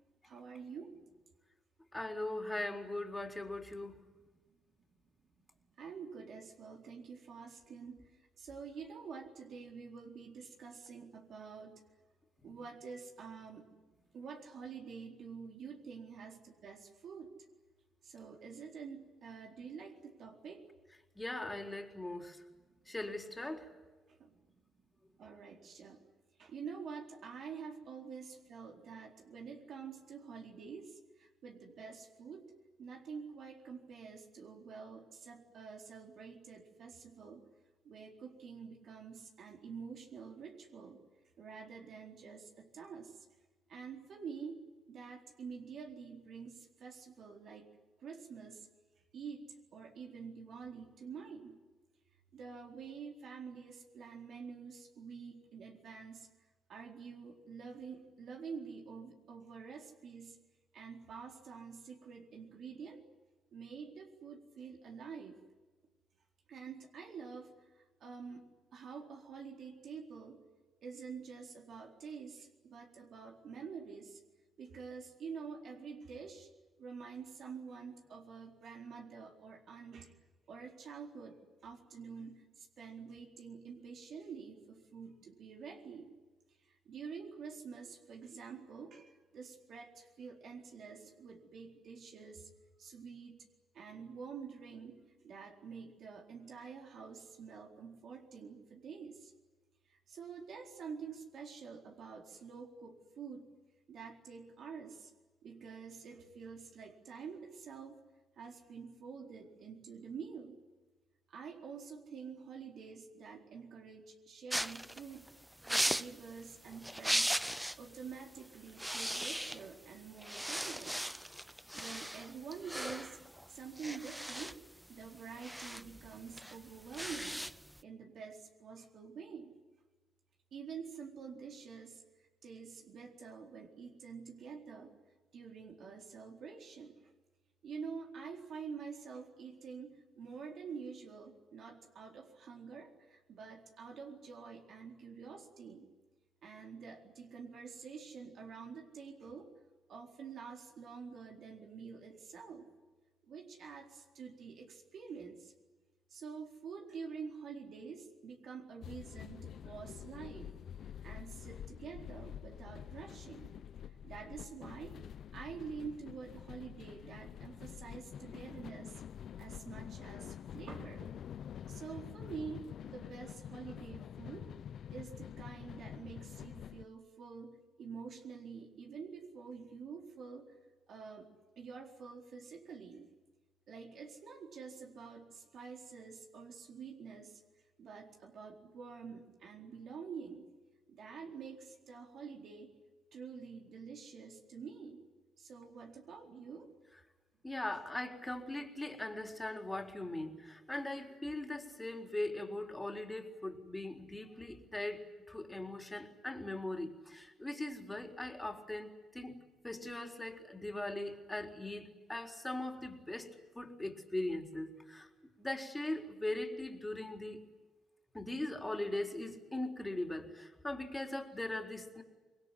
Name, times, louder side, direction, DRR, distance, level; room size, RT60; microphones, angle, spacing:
voice 1, 0.2-1.0 4.5-4.6 5.8-11.8 12.4-13.7 14.0-17.3 18.0-20.6 22.5-22.9 24.1-24.4 25.1-26.0 26.4-32.5 32.8-37.5 37.8-41.0 41.4-43.3 43.7-44.6 44.9-47.7 48.0-48.7 49.1-51.6 52.3-56.3 56.7-60.4 60.7-63.0 63.5-65.4 66.5-70.4 70.8-74.2 74.6-76.5 76.8-80.1 80.5-86.1 86.6-92.5 92.8-93.5 93.7-99.3 99.9-103.5 103.9-105.1 105.4-108.0 108.3-110.6 111.3-115.3 115.7-117.4 117.8-121.1 121.7-123.2 123.5-124.6 124.9-127.5 127.8-129.5 130.5-135.0 135.3-137.1 137.6-145.9 146.4-149.5 149.9-152.7 153.3-155.5 156.1-160.5 161.0-163.5 163.8-165.0 165.3-169.0 169.4-171.2 171.7-174.5 174.9-180.6 180.9-183.1 183.7-187.4 187.8-190.5 190.9-192.7 193.1-195.0 195.4-196.7, right 6 dB, 65° right, 2 dB, 4.2 m, -48 dB
voice 2, 1.9-4.0 12.5-12.6 21.2-22.4 22.9-23.7 197.4-209.4 209.6-215.1 215.4-217.4 218.1-222.0, left 1 dB, 10° left, 4 dB, 4.1 m, -40 dB
Footsteps Tile Male Sneakers Scuffs, 114.5-117.8 118.2-118.4 118.7-119.8 120.2-127.8, equal, 5° right, 0.8 m, -38 dB
sound 1, 158.8-176.9, left 9 dB, 65° left, 0.8 m, -47 dB
26.5 x 20.5 x 9.9 m, 1.3 s
cardioid pair, 90°, 0 cm